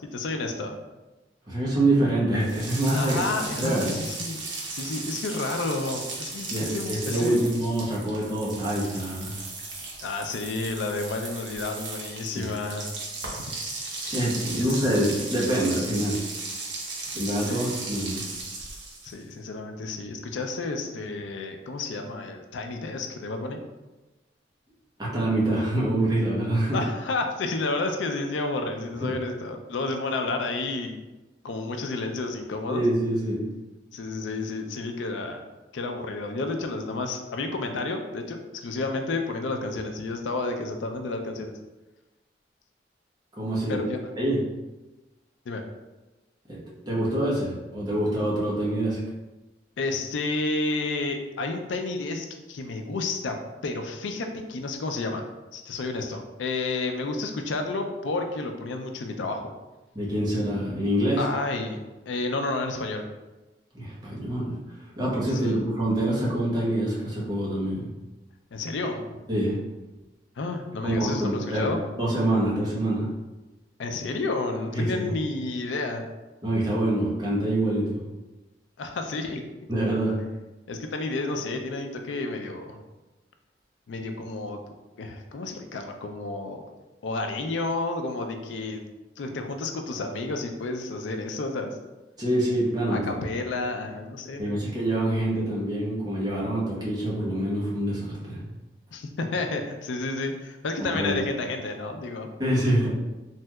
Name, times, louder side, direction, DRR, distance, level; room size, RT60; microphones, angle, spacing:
voice 1, 0.1-0.8 2.9-4.4 4.7-7.4 10.0-12.9 17.5-17.8 19.0-23.6 26.7-31.0 31.4-32.8 33.9-35.4 35.7-41.6 43.7-44.1 45.5-45.6 49.8-53.3 53.6-55.2 55.5-59.5 61.2-61.8 62.1-63.1 65.3-65.6 68.5-69.0 70.4-71.8 73.8-76.0 78.8-79.4 80.7-82.8 83.9-84.6 85.0-86.6 87.0-88.8 89.2-91.8 92.9-94.6 98.9-102.3, left 3 dB, 85° left, 5 dB, 0.4 m, -31 dB
voice 2, 1.5-3.2 3.6-4.0 6.5-9.3 12.3-12.5 14.1-16.2 17.1-18.2 25.0-26.8 29.0-29.1 32.7-33.5 43.4-43.8 44.2-44.4 46.5-49.0 59.9-61.2 63.7-64.6 65.0-67.9 69.3-69.6 70.8-71.7 72.0-73.1 74.7-75.1 76.4-78.0 79.7-80.2 92.2-93.0 94.4-98.4 100.9-101.2 102.4-102.9, right 1 dB, 20° right, -7 dB, 0.8 m, -25 dB
sound 1, 2.4-19.2, right 3 dB, 85° right, 0.7 m, -36 dB
3.1 x 2.8 x 2.3 m, 1.1 s
head